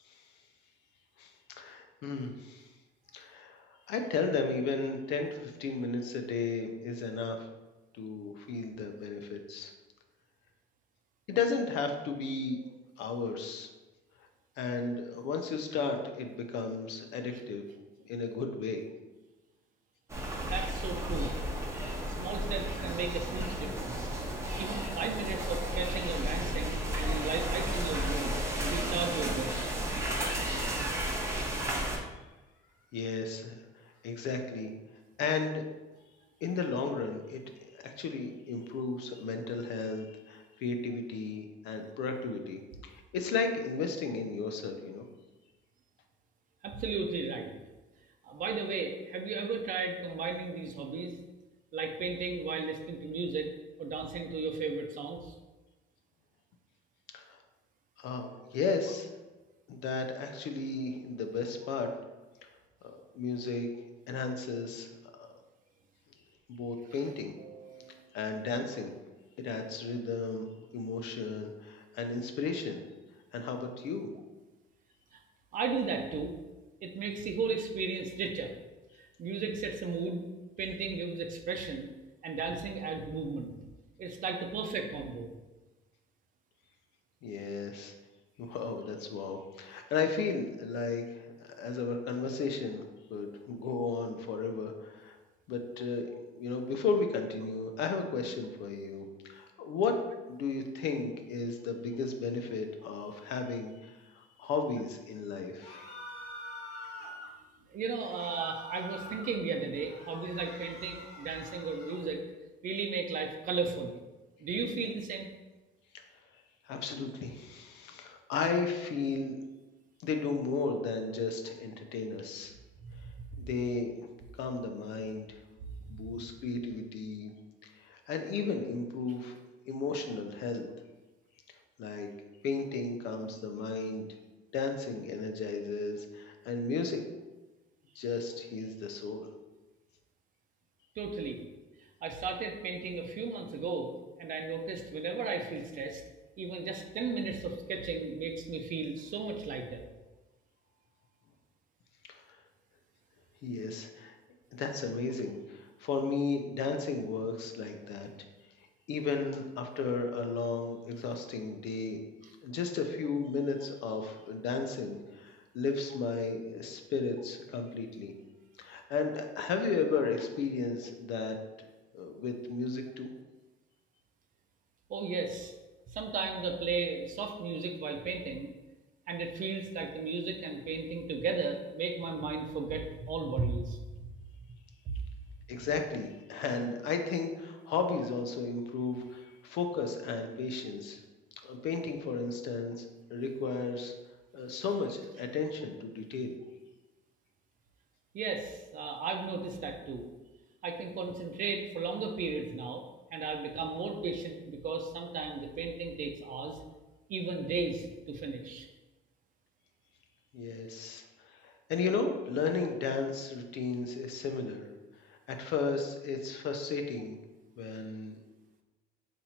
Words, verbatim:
Hmm. I tell them even ten to fifteen minutes a day is enough to feel the benefits. It doesn't have to be hours, and once you start, it becomes addictive in a good way. That's so true. Small steps can make a huge difference. Even five minutes of stretching or dancing can light- lighten your mood and recharge your brain. Yes, exactly. And in the long run, it actually improves mental health, creativity, and productivity. It's like investing in yourself, you know. Absolutely right. Uh, By the way, have you ever tried combining these hobbies, like painting while listening to music or dancing to your favorite songs? Uh, yes, that actually the best part. Uh, music enhances uh, both painting and dancing. It adds rhythm, emotion, and inspiration. And how about you? I do that too. It makes the whole experience richer. Music sets a mood, painting gives expression, and dancing adds movement. It's like the perfect combo. Yes. Wow, that's wow. And I feel like as our conversation could go on forever, but uh, you know, before we continue, I have a question for you. What do you think is the biggest benefit of having hobbies in life? You know, uh, I was thinking the other day, hobbies like painting, dancing, or music really make life colorful. Do you feel the same? Absolutely. I feel they do more than just entertain us. They calm the mind, boost creativity, and even improve emotional health. Like painting calms the mind, dancing energizes, and music just heals the soul. Totally. I started painting a few months ago, and I noticed whenever I feel stressed, even just ten minutes of sketching makes me feel so much lighter. Yes, that's amazing. For me, dancing works like that. Even after a long, exhausting day, just a few minutes of dancing lifts my spirits completely. And have you ever experienced that uh, with music too? Oh, yes. Sometimes I play soft music while painting, and it feels like the music and painting together make my mind forget all worries. Exactly. And I think hobbies also improve focus and patience. Uh, Painting, for instance, requires uh, so much attention to detail. Yes, uh, I've noticed that too. I can concentrate for longer periods now, and I've become more patient because sometimes the painting takes hours, even days, to finish. Yes. And you know, learning dance routines is similar. At first, it's frustrating when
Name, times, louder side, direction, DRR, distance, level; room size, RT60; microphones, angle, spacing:
voice 1, 1.2-2.7 3.1-7.5 8.0-9.7 11.3-12.6 13.0-13.7 14.6-17.6 18.0-18.8 31.6-32.1 32.9-34.7 35.2-35.6 36.4-45.1 57.1-57.4 58.0-59.1 59.7-61.9 62.8-63.7 64.1-64.9 65.1-65.3 66.5-67.3 68.1-68.9 69.4-70.4 70.7-72.8 73.3-74.1 87.2-87.9 88.4-92.8 93.1-95.2 95.5-105.8 115.9-116.0 116.7-119.4 120.0-122.5 123.4-123.9 124.4-125.4 125.9-127.3 127.6-129.4 129.7-130.7 131.8-132.1 132.4-134.2 134.5-137.0 138.0-139.3 152.1-152.2 153.4-154.1 154.5-158.1 158.9-162.0 162.4-168.1 168.6-171.4 171.9-173.1 185.5-191.0 191.4-192.8 193.1-193.9 194.3-196.3 210.3-214.6 215.1-217.2 217.6-218.2, left 4 dB, 90° left, 6 dB, 0.6 m, -34 dB
sound 1, 20.1-32.0, equal, 15° right, 0.8 m, -33 dB
voice 2, 20.5-21.3 22.1-24.1 24.6-29.7 46.6-47.5 48.2-51.1 51.7-53.5 53.8-55.3 67.4-67.9 75.5-76.3 76.8-78.5 79.0-80.2 80.6-81.9 82.2-83.5 84.0-85.3 107.7-112.2 112.6-113.9 114.4-115.3 122.8-122.9 141.0-141.4 142.0-146.0 146.4-149.9 162.2-162.3 174.9-175.5 175.9-178.5 179.1-184.0 184.9-185.0 198.1-200.1 200.6-202.8 203.1-206.6 207.1-208.7, right 4 dB, 50° right, 5 dB, 0.6 m, -35 dB
sound 2, 105.6-107.3 108.0-109.3 109.7-112.0, left 1 dB, 70° left, 1.1 m, -45 dB
4.3 x 2.6 x 4.2 m, 1.1 s
cardioid pair, 110°, 17 cm